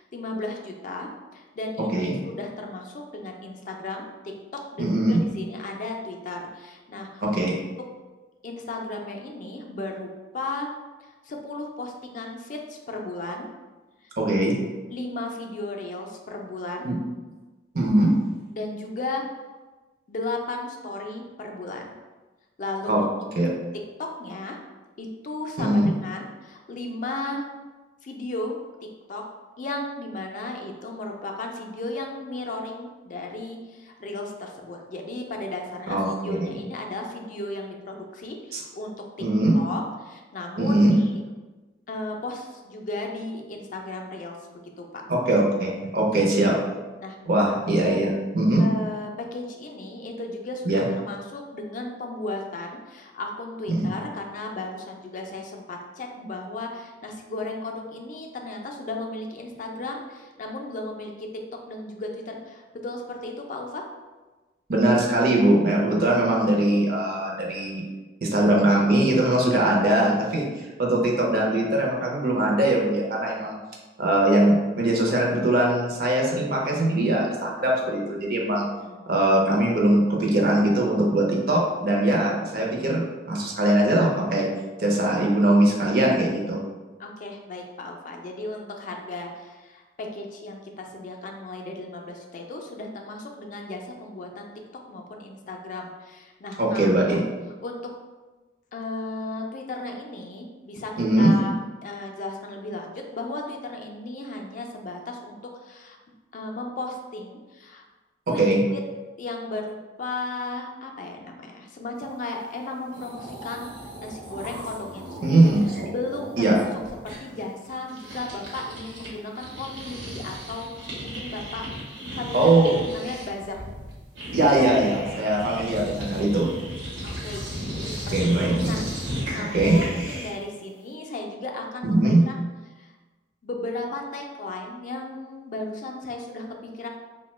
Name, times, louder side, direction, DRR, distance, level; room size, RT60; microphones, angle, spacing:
voice 1, 0.0-7.2 8.4-10.7 11.0-13.5 14.0-14.1 14.9-16.9 18.5-19.3 20.1-22.0 22.6-23.1 23.7-24.6 25.0-27.5 28.0-29.3 29.6-36.0 36.2-39.0 39.5-41.2 41.9-45.0 47.0-47.5 47.8-48.0 48.6-61.4 61.7-63.8 78.8-79.0 87.0-94.5 94.9-97.2 97.6-97.8 98.7-101.5 101.8-106.0 106.3-107.9 108.3-108.4 108.7-108.8 109.2-113.7 114.0-115.5 115.9-116.6 117.0-121.6 122.1-122.5 122.8-123.6 127.0-128.9 129.3-132.3 132.8-132.9 133.4-136.9, left 2 dB, 45° left, 2 dB, 0.4 m, -35 dB
voice 2, 4.8-5.1 7.2-7.5 14.2-14.5 16.8-17.0 17.7-18.1 22.9-23.0 23.4-23.5 25.6-25.9 35.9-36.4 38.5-38.6 39.2-39.5 40.6-40.9 45.1-46.6 47.3-48.1 48.3-48.6 50.7-50.8 53.7-53.9 64.7-67.8 68.2-70.5 70.8-73.6 74.0-78.7 79.1-84.5 84.8-86.6 96.6-97.2 101.0-101.3 108.3-108.6 115.2-115.9 116.4-116.5 122.3-122.8 124.3-126.5 128.1-128.7 129.4-129.8 131.8-132.2, right 1 dB, 55° right, -1 dB, 0.5 m, -21 dB
sound 1, 112.6-112.7 112.9-119.1 119.4-130.5, equal, 85° right, 1.0 m, -35 dB
2.7 x 2.1 x 3.0 m, 1.2 s
head